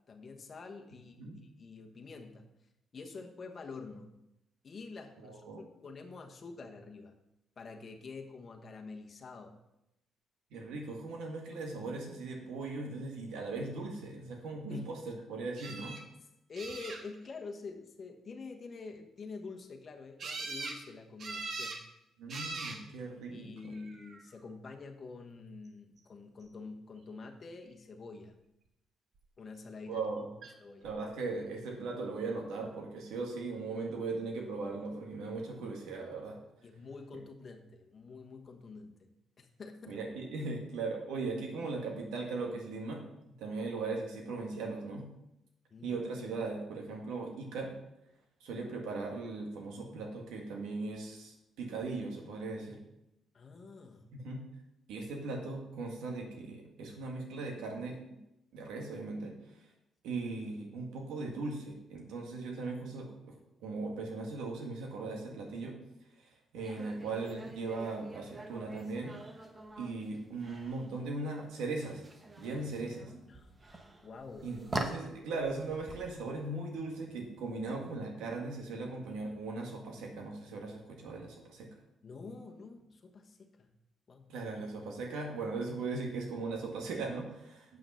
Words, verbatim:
también sal y, y, y pimienta. Y eso después va al horno. Y las, nosotros Oh, ponemos azúcar arriba para que quede como acaramelizado. qué rico, es como una mezcla de sabores así de pollo, entonces, y a la vez dulce, o sea, es como un postre, se podría decir, ¿no? Eh, es claro, se, se- tiene, tiene, tiene dulce, claro, es dulce la comida. Sí. Mmm, qué rico. Y se acompaña con, con, con tom- con tomate y cebolla. Una ensaladita de tomate Wow. y La cebolla. verdad es que este plato lo voy a anotar porque sí o sí, en un momento voy a tener que probarlo porque me da mucha curiosidad, ¿verdad? Y es muy contundente, muy, muy contundente. Mira, y, claro, oye, aquí como la capital, claro que es Lima, también hay lugares así provinciales, ¿no? Y Mm. otras ciudades, por ejemplo, Ica suele preparar el famoso plato que también es picadillo, se podría decir. Ah, Ujú. Y este plato consta de que es una mezcla de carne, de res, obviamente, y un poco de dulce. Entonces yo también justo, como mencionaste lo dulce, me hice acordar de este platillo, eh, en el cual lleva aceituna también y un montón de unas cerezas, llevan cerezas. Y wow. entonces, claro, es una mezcla de sabores muy dulces que combinado con la carne se suele acompañar con una sopa seca. No sé si habrás escuchado de la sopa seca. No, no, sopa seca. Wow. Claro, la sopa seca, bueno, eso se puede decir que es como una sopa seca, ¿no?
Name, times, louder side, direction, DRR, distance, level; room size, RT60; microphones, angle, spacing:
voice 1, 0.1-2.5 2.9-4.1 4.6-5.4 5.7-7.2 7.6-9.6 14.7-14.9 16.5-21.8 23.3-28.3 29.4-30.0 30.6-30.9 35.6-35.7 36.6-39.1 39.4-40.0 45.7-46.0 53.3-54.1 73.3-73.6 74.0-74.5 82.0-83.7 84.1-84.3, left 4 dB, 45° left, 2 dB, 1.1 m, -47 dB
voice 2, 5.2-5.6 10.5-16.0 22.2-23.7 29.9-30.3 30.8-36.4 39.9-43.0 43.4-45.1 45.8-47.7 48.4-52.8 54.1-54.4 54.9-58.0 58.5-59.4 60.0-65.8 66.5-69.1 69.8-72.0 72.4-73.1 74.4-81.7 84.3-87.8, right 3 dB, 90° right, 1 dB, 1.9 m, -38 dB
sound 1, 15.6-16.0 16.5-17.3 20.2-20.8 21.2-21.8 22.3-22.8 23.7-24.2 30.4-30.5 30.9-31.0, right 3 dB, 55° right, 1.3 m, -41 dB
sound 2, 66.6-77.9, right 2 dB, 25° right, 1.2 m, -45 dB
7.7 x 6.0 x 5.7 m, 0.87 s
cardioid pair, 90°, 0 cm